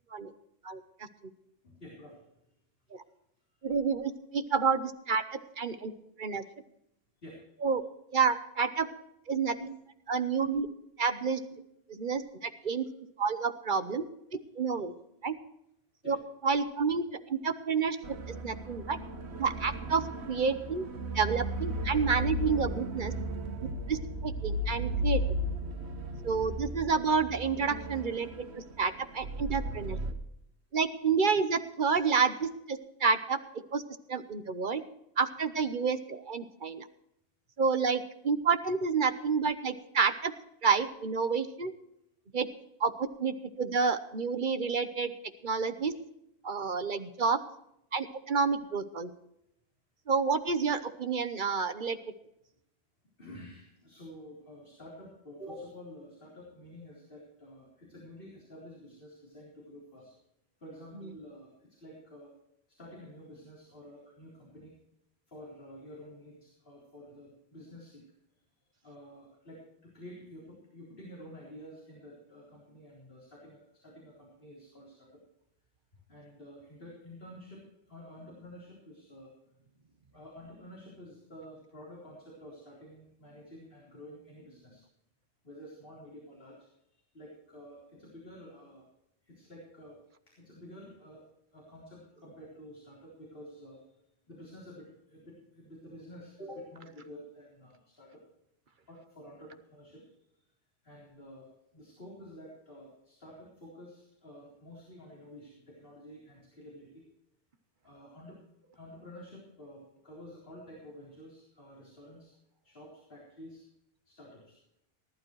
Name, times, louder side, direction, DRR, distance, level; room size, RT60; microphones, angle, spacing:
voice 1, 0.6-1.1 2.9-3.0 3.6-5.2 5.6-5.9 6.2-6.4 7.6-7.8 8.1-8.9 9.3-9.5 10.1-10.7 11.0-11.4 12.0-12.8 13.2-14.0 14.3-14.9 15.2-15.3 16.1-16.2 16.4-18.0 18.4-19.0 19.4-20.9 21.1-23.1 23.6-25.2 26.2-28.3 28.6-30.0 30.7-33.4 33.7-33.8 34.1-34.8 35.2-36.9 37.6-40.3 40.6-41.7 42.3-42.5 42.8-45.1 45.4-45.9 46.4-47.4 47.9-49.1 50.1-52.0 60.9-61.0, right 5 dB, 50° right, 10 dB, 1.1 m, -29 dB
voice 2, 1.5-2.2 7.2-7.4 9.6-9.7 10.6-10.7 16.0-16.2 53.2-60.1 60.6-62.4 62.7-64.7 65.3-68.0 68.8-75.2 76.1-79.3 80.1-84.8 85.4-88.9 89.2-90.0 90.4-91.2 91.5-93.9 94.3-98.2 98.9-100.1 100.8-101.5 101.7-107.0 107.8-112.3 112.6-113.6 114.0-114.6, equal, 60° left, -4 dB, 4.3 m, -50 dB
sound 1, 18.0-30.1, equal, 90° right, 1.4 m, -35 dB
19.5 x 11.5 x 3.2 m, 0.78 s
omnidirectional pair, 1.1 m